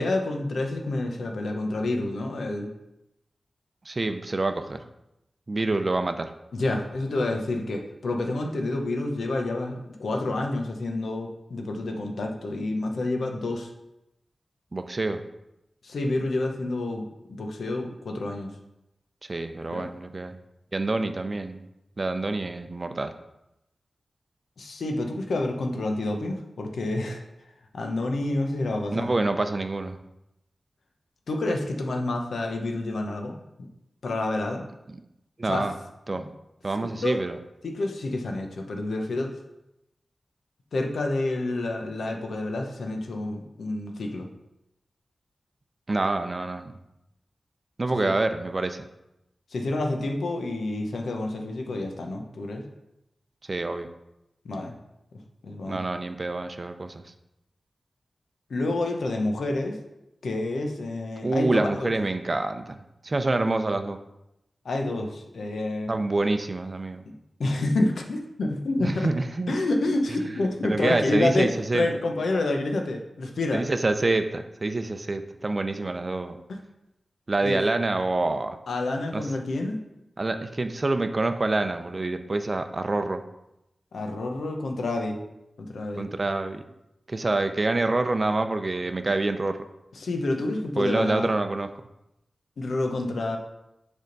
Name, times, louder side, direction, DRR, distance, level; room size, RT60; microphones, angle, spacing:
voice 1, 0.0-2.7 6.5-13.7 15.8-18.5 19.7-19.9 24.6-27.2 27.7-29.1 31.3-33.4 34.0-34.6 35.4-35.7 36.1-36.3 36.8-37.2 37.6-39.3 40.7-44.3 47.9-48.1 49.5-52.6 54.4-54.8 55.4-55.8 58.5-59.8 60.2-61.9 64.6-65.9 67.4-69.1 69.5-73.6 76.5-76.6 77.4-77.6 78.7-79.8 83.9-85.2 85.6-86.1 89.9-91.3 92.6-93.4, left 2 dB, 90° left, 3 dB, 0.8 m, -28 dB
voice 2, 3.9-4.8 5.5-6.3 14.7-15.2 19.2-20.4 20.7-21.6 22.0-23.1 28.9-30.0 35.4-35.7 36.1-36.2 36.6-37.4 45.9-46.7 47.8-48.9 53.5-53.9 55.7-57.0 61.2-62.8 63.0-64.0 65.9-67.0 68.8-69.5 70.6-71.9 73.5-76.4 77.3-78.6 79.1-79.3 80.2-83.2 86.0-86.6 87.1-89.6 90.8-91.7, right 2 dB, 40° right, 8 dB, 0.5 m, -26 dB
6.6 x 3.5 x 5.2 m, 0.88 s
wide cardioid pair, 65°, 0 cm